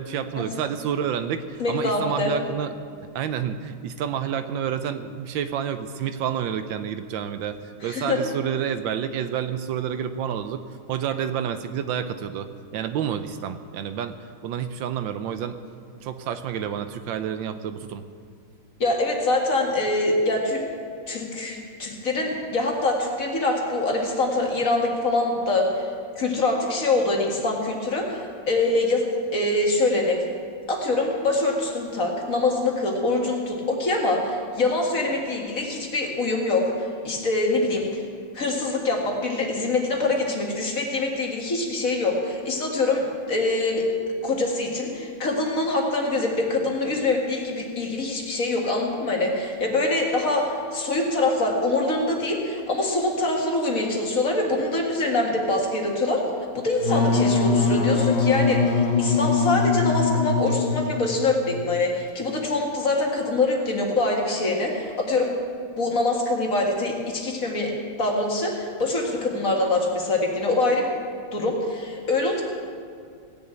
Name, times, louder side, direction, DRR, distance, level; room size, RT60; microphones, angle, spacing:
voice 1, 0.0-2.7 3.1-10.6 10.9-15.6 16.0-18.0, right 8 dB, 75° right, 10 dB, 1.3 m, -29 dB
voice 2, 1.6-2.3 7.8-8.2 18.8-20.6 21.1-25.9 26.2-29.1 29.3-30.2 30.7-38.0 38.3-43.8 44.2-56.2 56.5-65.3 65.8-67.7 68.0-70.9 71.3-72.4, left 2 dB, 45° left, 0 dB, 2.1 m, -24 dB
Wind instrument woodwind instrument, 56.8-61.3, left 4 dB, 60° left, 1.8 m, -22 dB
17.0 x 7.1 x 8.8 m, 2.2 s
omnidirectional pair, 2.2 m